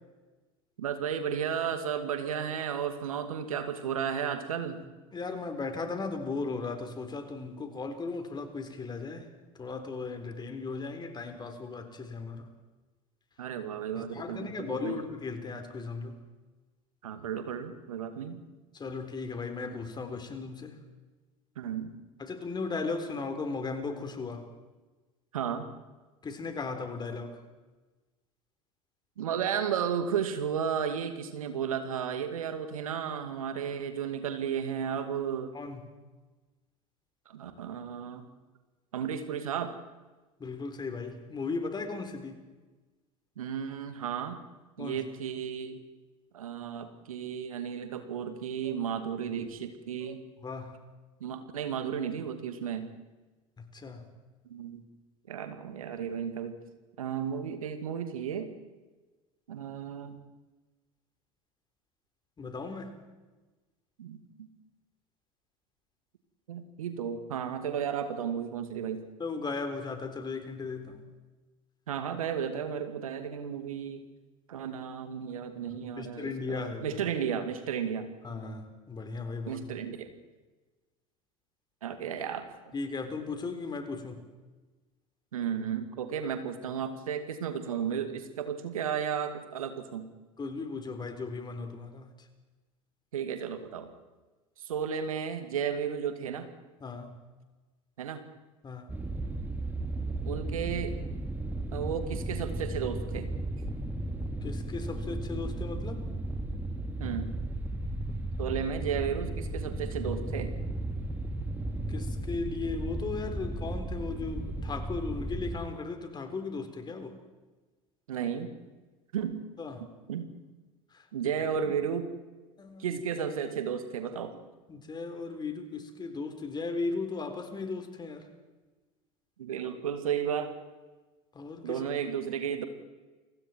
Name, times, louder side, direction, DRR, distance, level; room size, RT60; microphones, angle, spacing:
voice 1, 0.8-4.8 13.4-15.0 17.0-18.4 21.6-21.9 25.3-25.6 29.2-35.5 37.3-38.3 38.9-39.7 43.4-44.4 44.8-45.8 46.3-50.2 51.2-52.9 54.5-54.8 55.3-56.6 57.0-58.5 59.5-60.2 64.0-64.5 66.5-69.1 71.9-74.0 74.5-78.1 79.5-80.1 81.8-82.7 85.3-90.1 93.1-93.9 94.6-96.5 98.0-98.2 100.3-101.0 101.7-103.3 107.0-107.3 108.4-110.6 118.1-118.5 119.1-119.4 120.1-120.3 121.1-122.1 122.8-124.4 129.4-130.5 131.6-132.7, right 8 dB, 75° right, 8 dB, 2.3 m, -33 dB
voice 2, 5.1-9.3 9.5-12.5 13.9-16.2 18.7-20.8 22.2-24.5 26.2-27.4 35.5-35.8 40.4-42.4 44.8-45.0 50.4-50.8 53.6-54.1 62.4-63.0 69.2-71.0 75.9-77.0 78.2-79.7 82.7-84.3 90.4-92.3 96.8-97.2 98.6-98.9 104.4-106.1 111.9-117.2 119.6-119.9 120.9-121.1 121.5-121.8 122.6-123.3 124.7-128.3 131.3-131.9, left 4 dB, 25° left, 7 dB, 4.1 m, -37 dB
sound 1, 98.9-115.6, right 1 dB, 10° right, 2.6 m, -35 dB
30.0 x 25.0 x 4.6 m, 1.2 s
figure-of-eight pair, 70°, 18 cm